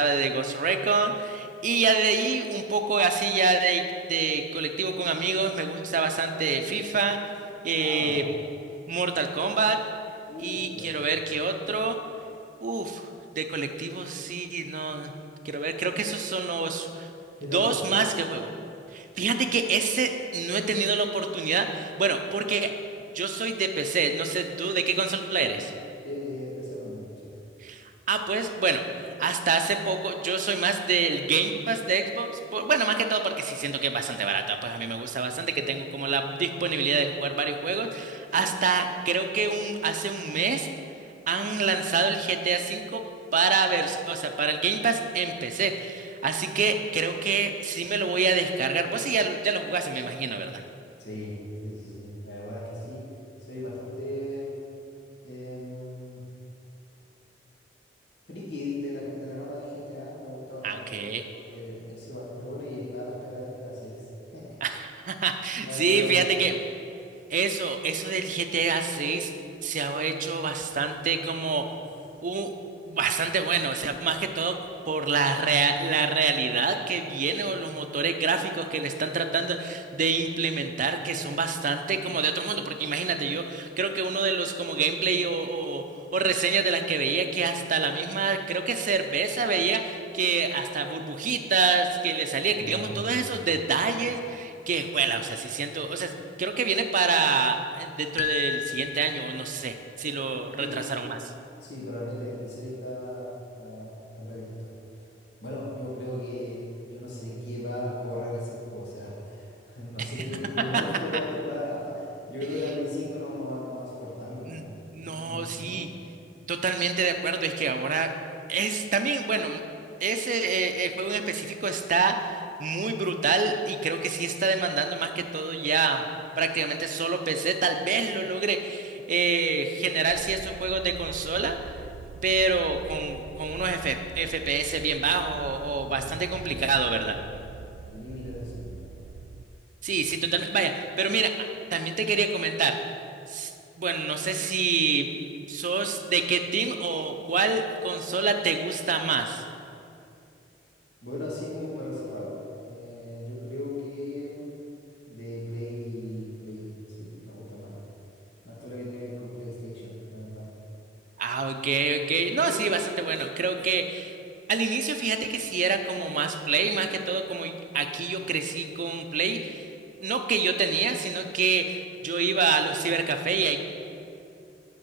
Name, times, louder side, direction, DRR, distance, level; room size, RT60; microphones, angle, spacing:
voice 1, 0.0-7.2 7.6-8.3 8.9-9.8 10.4-12.0 12.6-13.1 13.3-15.1 15.4-17.1 17.4-18.5 18.9-22.7 23.1-25.6 27.6-28.8 29.2-40.7 41.3-43.0 43.3-50.6 60.6-61.2 64.6-66.5 67.3-69.3 69.6-71.6 72.2-72.5 72.9-74.6 74.9-85.8 86.1-101.2 110.0-110.1 110.7-110.8 114.5-114.6 114.9-115.9 116.5-118.1 118.5-119.6 120.0-126.1 126.4-131.6 132.2-137.2 139.8-141.3 141.7-142.8 143.3-143.5 143.8-145.1 145.5-149.4 161.2-164.1 164.5-169.6 170.0-173.6, right 4 dB, 45° right, 7 dB, 0.6 m, -26 dB
voice 2, 7.7-8.2 10.3-11.0 17.4-18.0 25.3-25.5 26.0-27.3 38.3-38.5 51.0-53.1 53.5-54.6 55.2-56.2 58.3-61.1 61.3-64.1 64.3-64.6 65.7-66.2 92.6-93.3 100.6-100.8 101.6-104.7 105.4-115.8 135.8-137.1 137.8-138.9 139.9-140.1 151.0-154.5 155.1-156.7 157.0-157.8 158.4-160.5 162.4-162.6, left 1 dB, 70° left, -6 dB, 2.1 m, -37 dB
sound 1, 98.2-99.7, left 11 dB, 35° left, 0.4 m, -33 dB
sound 2, 130.1-139.5, right 4 dB, 90° right, 0.4 m, -43 dB
10.5 x 5.2 x 6.3 m, 2.6 s
head